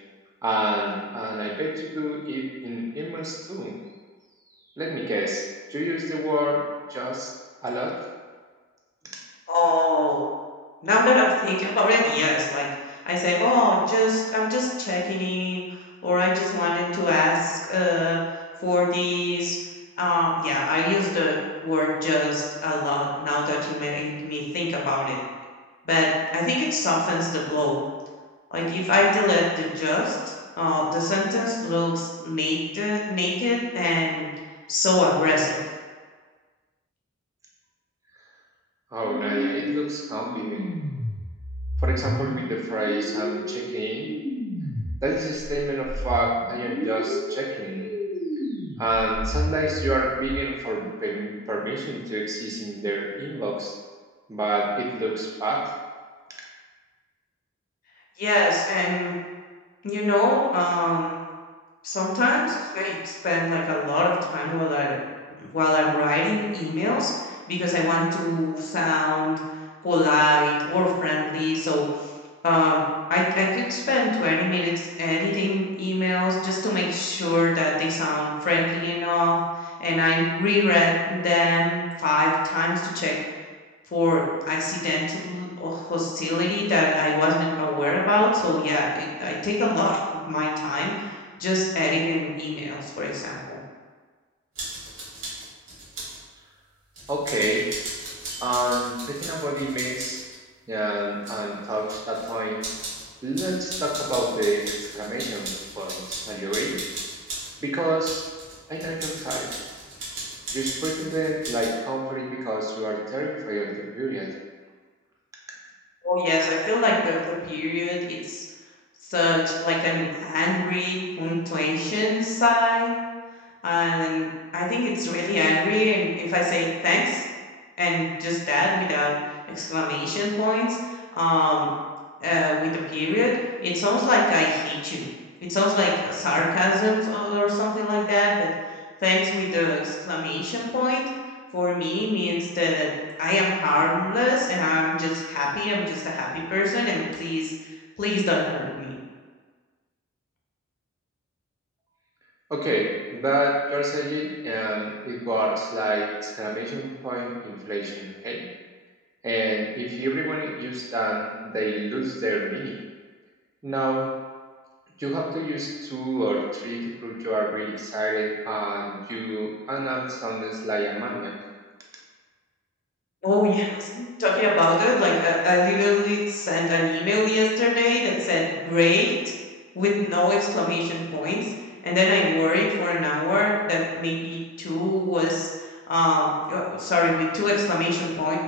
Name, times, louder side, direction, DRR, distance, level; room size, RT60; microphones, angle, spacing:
voice 1, 0.4-3.7 4.8-5.4 5.7-6.6 6.9-7.3 7.6-7.9 38.9-40.7 41.8-44.1 45.0-47.9 48.8-53.7 54.3-55.7 97.1-97.7 98.4-100.2 100.7-102.6 103.2-106.8 107.6-108.2 108.7-109.5 110.5-114.3 152.5-158.4 159.2-162.8 163.6-164.1 165.0-171.3, right 1 dB, 15° right, -2 dB, 0.3 m, -28 dB
voice 2, 9.5-10.2 10.8-18.2 18.6-19.5 20.0-25.2 25.9-27.8 28.5-34.3 34.7-35.6 58.2-59.1 59.8-61.1 61.8-65.0 65.4-69.4 69.8-72.1 72.4-72.8 73.1-83.1 83.9-93.6 116.0-118.4 119.1-123.0 123.6-127.2 127.8-129.1 129.5-131.7 132.2-133.3 133.6-135.1 135.5-138.5 139.0-141.1 141.5-142.9 143.2-147.5 148.0-149.0 173.2-179.3 179.7-181.5 181.8-185.5 185.9-188.4, left 2 dB, 45° left, -2 dB, 0.4 m, -23 dB
sound 1, 39.0-45.1 45.4-50.4, equal, 65° left, 0.9 m, -31 dB
sound 2, 94.6-96.2 97.0-100.4 101.1-102.3 102.6-103.1 103.3-107.5 108.0-111.7, right 2 dB, 80° right, 0.8 m, -36 dB
2.7 x 2.2 x 2.2 m, 1.5 s
head